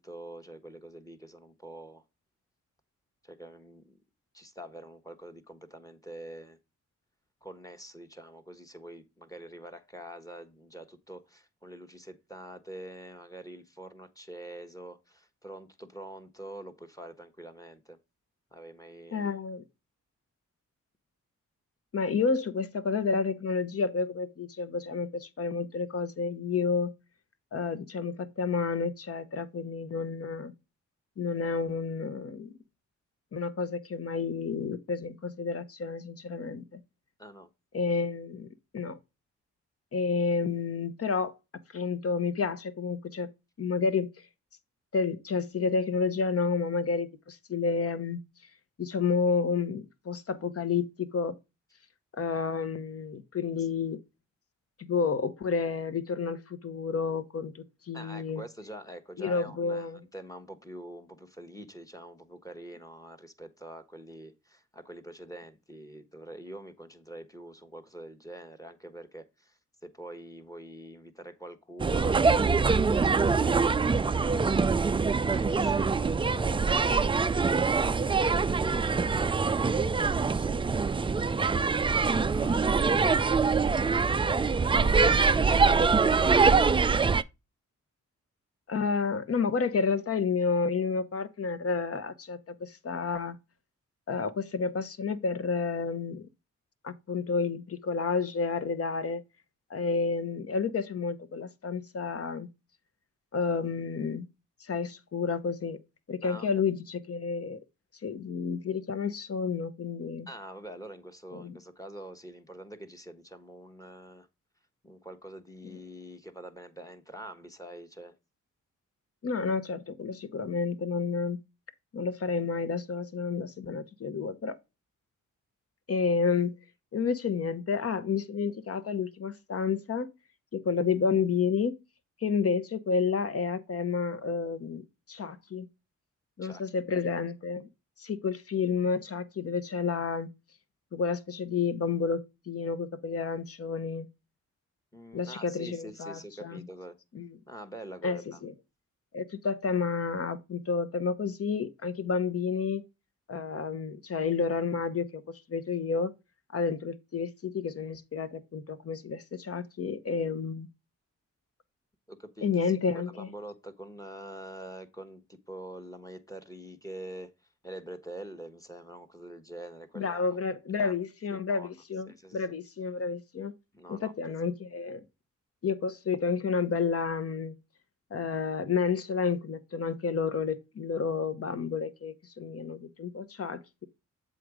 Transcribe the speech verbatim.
cioè quelle cose lì che sono un po' cioè che, mhmm, ci sta avere un qualcosa di completamente connesso, diciamo, così se vuoi magari arrivare a casa già tutto con le luci settate, magari il forno acceso, pron tutto pronto, lo puoi fare tranquillamente. Avevi mai Eh, Ma io su questa cosa della tecnologia, poi come ti dicevo, cioè a me piace fare molto le cose io, eh, diciamo fatte a mano, eccetera, quindi non, non è un- una cosa che ho mai preso in considerazione, sinceramente. ah no, Ehm, no. Ehm, però appunto mi piace comunque, cioè magari ste- cioè, stile tecnologia no, ma magari tipo stile ehm, diciamo um, post-apocalittico, ehm, quindi tipo oppure Ritorno al futuro con tutti eh, ecco questo già ecco i già è un robot. un tema un po' più un po' più felice, diciamo, un po' più carino rispetto a quelli a quelli precedenti. Dovrei io mi concentrerei più su un qualcosa del genere, anche perché se poi vuoi invitare qualcuno Allora, tipo per quanto riguarda questo. Eh, no, ma guarda che in realtà il mio, il mio partner eh, accetta questa, eh, questa mia passione per ehm, appunto il bricolage, arredare. Ehm, E, a lui piace molto quella stanza, ehm, sai, scura così, perché anche ah a okay. lui dice che sì, gli, gli richiama il sogno, quindi Ah, vabbè, allora in questo, in ehm, questo caso sì, l'importante è che ci sia, diciamo, un, eh, un qualcosa di che vada bene per entrambi, sai, cioè, no, no, certo, quello sicuramente non, non lo farei mai da sola se non andasse bene a tutti e due, però. E invece niente, ah, mi sono dimenticata l'ultima stanza, che è quella dei bambini, che invece quella è a tema ehm, Chucky. Non so se è Chucky. presente. Sì, quel film Chucky dove c'è la, quella specie di bambolottino con i capelli arancioni, Mm, la ah, sì, cicatrice in sì, sì, sì, ho faccia. capito. que- Mm. Ah, bella Eh sì, quella. sì, è tutto a tema, appunto, a tema così, anche i bambini, ehm, cioè il loro armadio che ho costruito io, ha dentro tutti i vestiti che sono ispirati appunto a come si veste Chucky e, mm, Ho e capito, sì, niente quella anche. bambolotta con, eh, con tipo la maglietta a righe e le bretelle, mi sembra, una cosa del genere. Quella Bravo, bra- grande, bravissimo, filmone, sì, bravissimo, sì, sì, sì. bravissimo, bravissimo. No, no, Infatti hanno anche, io ho costruito anche una bella mm, eh, mensola in cui mettono anche loro le, le loro bambole che, che somigliano tutte un po' a Chucky.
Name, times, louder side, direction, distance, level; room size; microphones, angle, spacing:
voice 1, 0.0-2.0 3.2-4.0 4.3-6.6 7.4-18.0 18.5-19.4 37.2-37.5 53.6-53.7 57.9-77.0 78.2-79.9 81.8-83.4 83.6-84.8 106.2-106.5 110.3-114.3 114.8-118.1 136.4-136.8 144.9-146.9 147.5-148.4 162.1-167.3 167.6-170.4 170.8-170.9 171.3-171.7 172.1-172.5 173.7-174.3, right 1 dB, 10° left, 1.1 m, -45 dB
voice 2, 19.1-19.6 21.9-26.9 27.5-30.5 31.2-32.5 33.3-36.8 37.7-38.5 38.7-39.0 39.9-41.3 41.7-43.3 43.6-44.1 44.9-48.2 48.8-51.4 52.2-54.0 54.8-58.4 59.2-60.0 84.7-85.1 88.7-93.4 94.1-96.3 96.8-99.2 99.7-102.5 103.3-104.3 104.6-105.8 106.1-107.6 108.0-110.3 111.3-111.6 119.2-121.4 121.9-124.6 125.9-126.5 126.9-130.1 130.5-131.8 132.2-135.7 136.4-137.7 138.0-140.3 140.9-144.1 145.1-146.6 147.1-147.3 148.0-148.5 149.1-152.8 153.3-156.1 156.5-160.7 162.4-163.3 169.9-173.5 173.9-175.0 175.6-177.5 178.1-183.8, left 5 dB, 50° left, 0.9 m, -30 dB
sound 1, 71.8-87.2, right 4 dB, 20° right, 0.3 m, -24 dB
7.6 x 3.8 x 4.8 m
cardioid pair, 70°, 30 cm